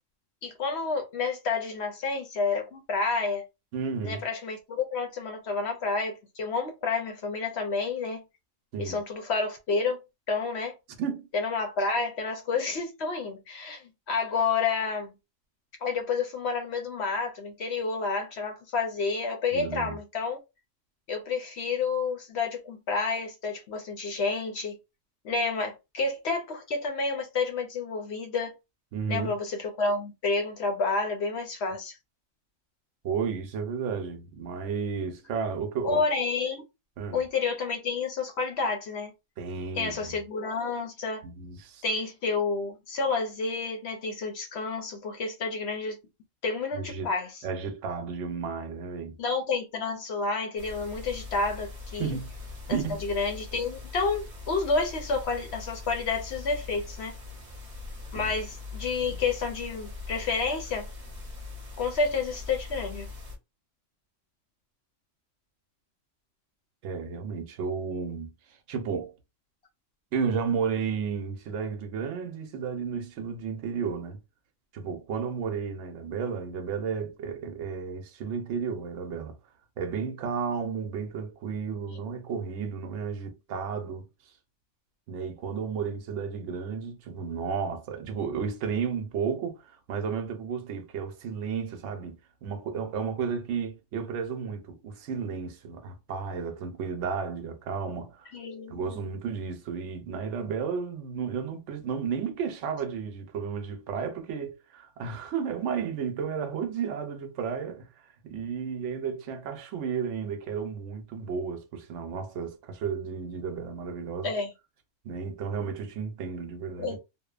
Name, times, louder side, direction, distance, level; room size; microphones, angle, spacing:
voice 1, 0.4-3.5 4.0-8.2 8.8-10.0 10.3-10.7 11.3-15.1 15.8-20.4 21.1-24.8 25.2-28.5 29.1-32.0 35.8-36.6 37.1-39.1 39.8-41.2 41.8-46.0 46.4-47.3 49.2-52.1 52.7-57.1 58.1-60.9 61.8-63.1 98.3-99.0 114.2-114.5 116.8-117.0, left 4 dB, 65° left, 0.8 m, -30 dB
voice 2, 3.7-4.2 8.7-9.0 11.0-11.3 19.5-20.0 28.9-29.4 33.0-36.0 37.0-37.2 39.4-40.2 41.2-41.8 46.7-47.1 47.4-49.2 52.0-52.3 52.7-53.0 58.1-58.3 59.1-59.2 66.8-69.1 70.1-74.2 74.7-79.4 79.8-84.1 85.1-98.3 98.7-114.3 115.0-117.0, right 6 dB, 70° right, 0.9 m, -33 dB
sound 1, 50.6-63.4, left 3 dB, 40° right, 0.8 m, -41 dB
2.7 x 2.1 x 2.3 m
omnidirectional pair, 1.3 m